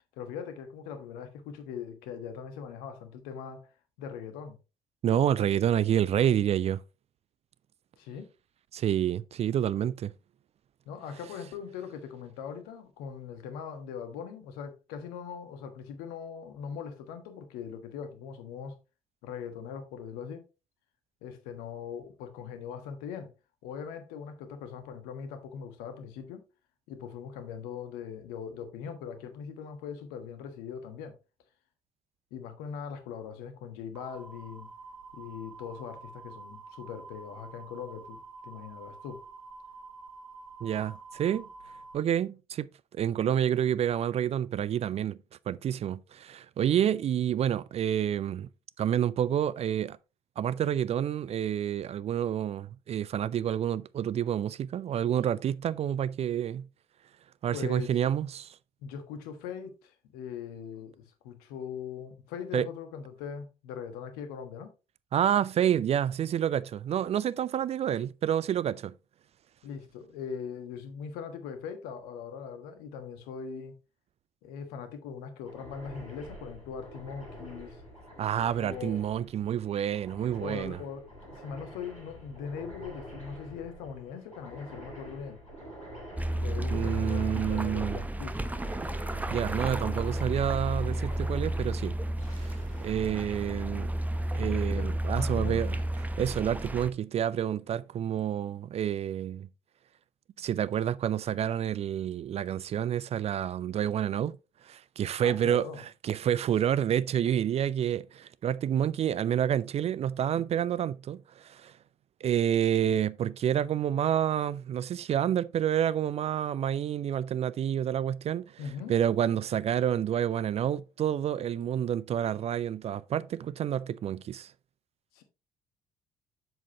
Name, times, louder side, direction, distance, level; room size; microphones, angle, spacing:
voice 1, 0.2-3.7 4.0-4.6 8.0-8.3 10.9-18.7 19.2-20.4 21.2-23.3 23.6-26.4 26.9-31.2 32.3-34.7 35.1-39.2 57.5-57.9 58.8-64.7 69.6-73.7 74.4-77.8 78.6-79.0 80.4-85.4 86.4-88.5 94.8-94.9 95.2-95.8 105.2-105.8 118.6-118.9 125.1-125.2, left 7 dB, 65° left, 1.3 m, -41 dB
voice 2, 5.0-6.8 8.7-10.1 40.6-41.5 41.9-45.2 45.5-48.5 48.8-50.0 50.4-56.7 57.4-58.6 62.5-62.7 65.1-68.9 78.2-80.8 86.7-88.0 89.3-91.9 92.4-92.5 92.8-93.9 94.3-95.8 96.2-99.5 100.4-104.4 104.6-111.7 112.2-118.6 118.9-124.5, right 10 dB, 40° right, 0.4 m, -28 dB
sound 1, 33.9-41.9, right 3 dB, 85° right, 0.9 m, -48 dB
sound 2, 75.4-94.3, equal, 85° left, 2.7 m, -47 dB
sound 3, 86.2-96.9, right 1 dB, 10° right, 0.8 m, -32 dB
7.7 x 7.5 x 2.8 m
figure-of-eight pair, 45°, 17 cm